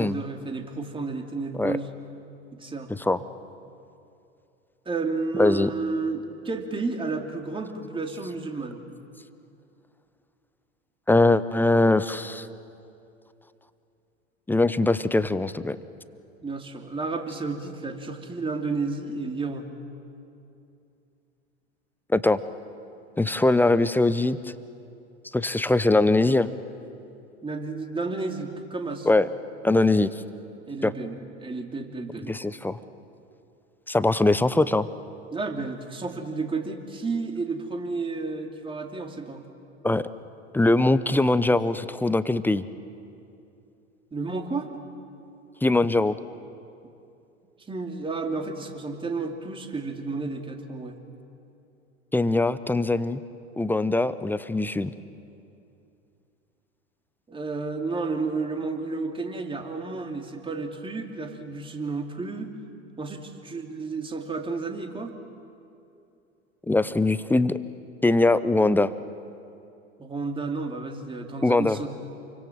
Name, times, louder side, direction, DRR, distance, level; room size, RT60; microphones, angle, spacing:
voice 1, 0.0-1.9 2.5-2.9 4.8-8.8 16.4-19.7 27.4-29.1 30.7-32.4 35.3-39.4 44.1-44.7 47.7-51.0 57.3-62.5 63.0-65.1 70.0-71.9, right 3 dB, 15° right, 4 dB, 2.8 m, -31 dB
voice 2, 5.3-5.7 11.1-12.5 14.5-15.8 22.1-22.4 23.2-24.4 25.3-26.5 29.0-29.3 29.6-30.1 30.8-30.9 32.3-32.8 33.9-34.9 39.8-40.1 40.5-42.6 45.6-46.2 52.1-53.2 53.6-54.9 66.7-67.6 68.0-68.9 71.4-71.8, left 2 dB, 5° left, 14 dB, 0.8 m, -21 dB
29.0 x 24.0 x 7.5 m, 2.7 s
figure-of-eight pair, 85°, 34 cm